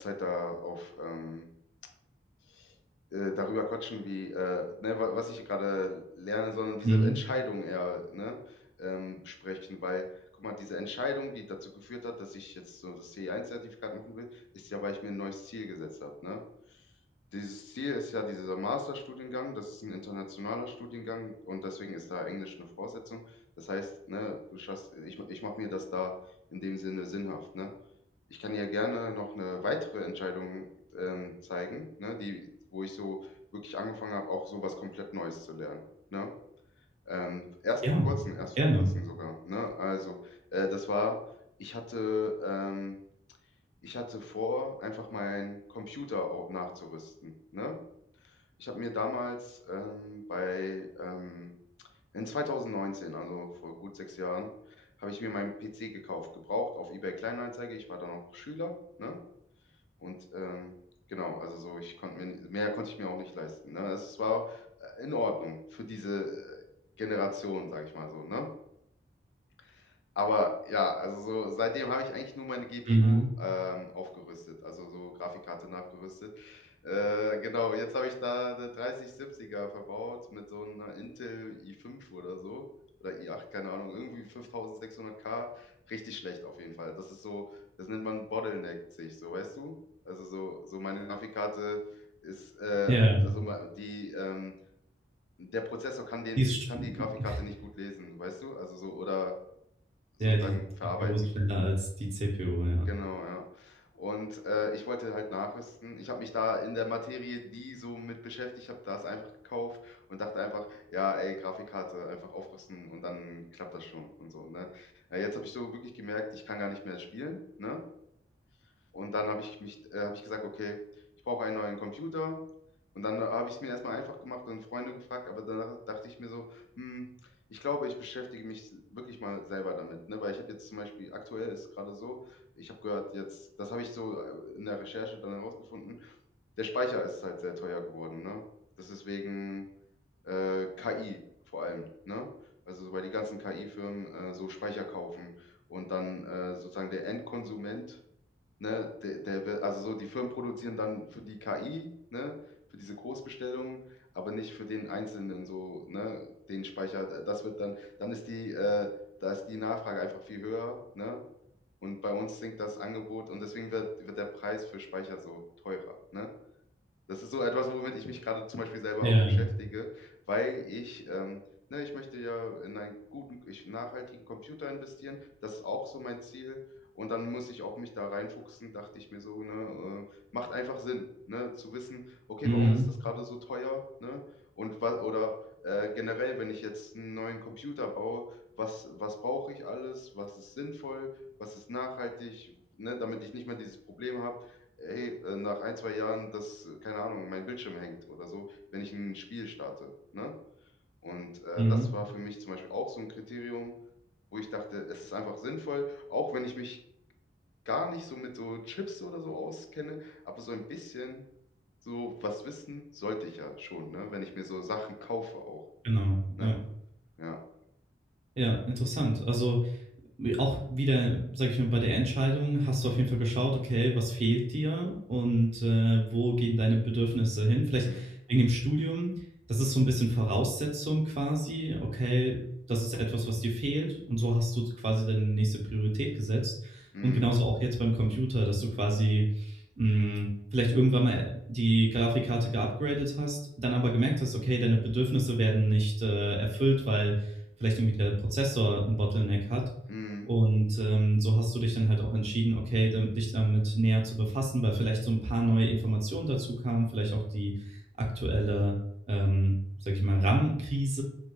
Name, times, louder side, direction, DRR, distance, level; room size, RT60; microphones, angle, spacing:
voice 1, 0.0-1.5 2.6-2.7 3.1-10.0 10.4-16.4 17.3-26.1 26.5-27.7 28.4-30.6 30.9-33.2 33.6-35.8 36.1-36.3 37.1-38.5 38.9-41.2 41.6-43.0 43.8-47.8 48.6-51.5 52.1-54.5 54.8-59.2 60.0-60.7 61.1-66.6 67.0-68.5 70.2-82.6 83.0-89.7 90.1-91.8 92.2-92.9 93.2-94.5 95.4-99.3 100.2-101.1 102.9-117.8 118.9-120.8 121.3-122.4 122.9-127.0 127.5-132.2 132.6-136.1 136.6-138.4 138.8-139.6 140.2-141.2 141.5-142.3 142.7-148.0 148.6-152.3 152.7-153.8 154.1-158.9 159.2-161.2 161.8-166.3 167.1-171.4 171.7-175.2 175.4-176.6 177.0-180.0 180.3-182.0 182.4-182.8 183.0-184.2 184.6-185.3 185.6-188.2 188.6-191.1 191.4-198.4 198.7-200.3 201.0-203.7 204.3-206.8 207.7-211.2 211.9-215.6 216.4-216.5 217.2-217.4 227.8-228.0 236.9-237.3 249.9-250.3, left 3 dB, 75° left, 5 dB, 0.4 m, -36 dB
voice 2, 6.8-7.1 37.8-38.0 38.6-38.9 72.9-73.3 92.9-93.3 96.4-96.9 97.3-97.4 100.2-100.6 101.0-102.9 169.0-169.4 182.4-182.9 201.6-201.9 215.8-216.5 218.4-219.8 220.2-229.1 229.5-232.4 232.7-247.3 247.6-249.7 250.3-258.7 259.1-259.6 259.9-261.0, right 1 dB, 40° right, 1 dB, 0.5 m, -27 dB
2.2 x 2.2 x 3.0 m, 0.73 s
head